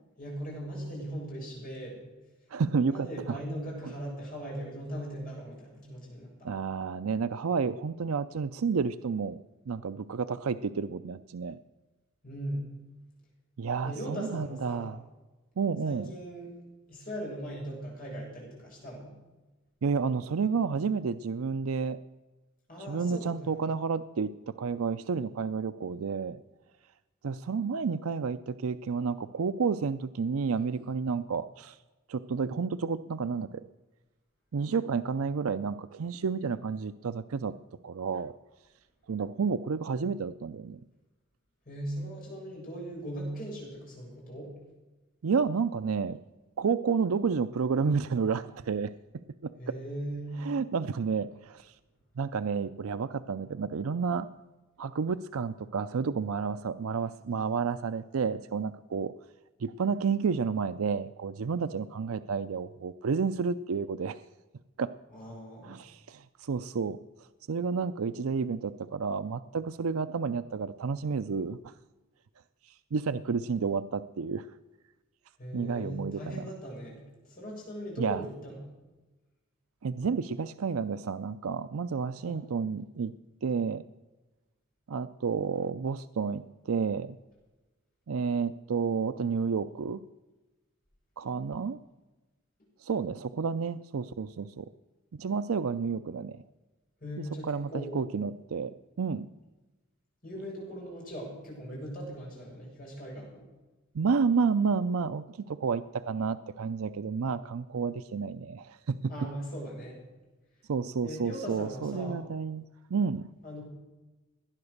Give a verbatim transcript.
いや、これがマジで日本と一緒で、よかなんでった。倍の額払ってハワイでうどん食べてんだろうみたいな気持ちになった。ああ、ね、なんかハワイ、本当にあっちに住んでる人も、なんか物価が高いって言ってるもんね、あっちね。うん。いやー、え、りょうたさんそうなんもさ、だ。うん最うん。近、イスラエルの前にどっか海外行ったりとかしたの？いやいや、あの、それが初めて自分で、自ああー、分でちゃんとおそうなんや。金払って行った海外、一人の海外旅行で、でその前に海外行った経験は、なんか高校生の時にアメリカになんか、ちょっとだけ、ほんとちょこっと、なんかなんだっけ、にしゅうかん行かないぐらいなんか研修みたいな感じで行っただけだったから、そうだ、ほぼこれが初めてだったんだよね。えー、それはちなみにどういう語学研修とかそういうこと？いや、なんかね、高校の独自のプログラムみたいなのがあって、へえ。なんかね、なんかね、これやばかったんだけど、なんかいろんな博物館とかそういうとこ回らさ、回らさ、回らされて、しかもなんかこう、立派な研究者の前で、こう自分たちの考えたアイデアをこうプレゼンするっていう英語で、なんか、ああ。そうそう。それがなんか一大イベントだったから、全くそれが頭にあったから楽しめず、時差に苦しんで終わったっていう苦い思えー、い出かな。大変だったね。それはちなみにどこいや、に行ったの？え、全部東海岸でさ、なんか、まずワシントン行って、あと、ボストン行って、えーっと、あとニューヨークかな。そうね、そこだね。そうそうそうそう。一番最後はニューヨークだね。えで、ー、じゃあ結そこからまた飛行機構乗って、うん。有名どころの街は結構巡ったって感じなんだね、東海岸の。まあまあまあまあ、大きいとこは行ったかなって感じだけど、まあ観光はできてないね。ああ、まあそうだね。そうそうえー、りょうたさそうそう。それがんはさ、大、うん。あの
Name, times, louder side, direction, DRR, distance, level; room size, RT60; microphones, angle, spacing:
voice 1, 0.2-2.1 2.9-6.5 12.2-12.8 13.8-14.9 15.8-16.5 16.9-19.1 22.7-23.6 41.7-44.5 49.6-50.5 65.1-65.8 75.4-78.6 82.2-82.5 97.0-97.9 100.2-103.5 109.1-110.0 111.0-112.2 113.4-113.6, equal, 40° left, -3 dB, 7.4 m, -39 dB
voice 2, 2.5-3.4 6.4-9.4 9.7-11.6 13.6-15.0 15.6-16.1 19.8-22.0 22.9-26.4 27.2-31.8 32.1-33.5 34.5-37.5 37.8-38.3 39.1-40.8 45.2-46.2 46.6-48.9 49.4-49.5 50.4-51.7 52.2-54.3 54.8-59.1 59.6-64.2 64.8-64.9 65.6-67.0 67.5-71.7 72.9-74.5 75.5-76.4 78.0-78.2 79.8-83.1 83.4-83.8 84.9-87.2 88.1-90.0 91.2-91.8 92.8-94.7 95.1-96.4 97.5-98.7 99.0-99.3 103.9-109.1 110.7-113.3, right 5 dB, 85° right, 12 dB, 0.5 m, -30 dB
18.0 x 11.0 x 6.6 m, 1.1 s
head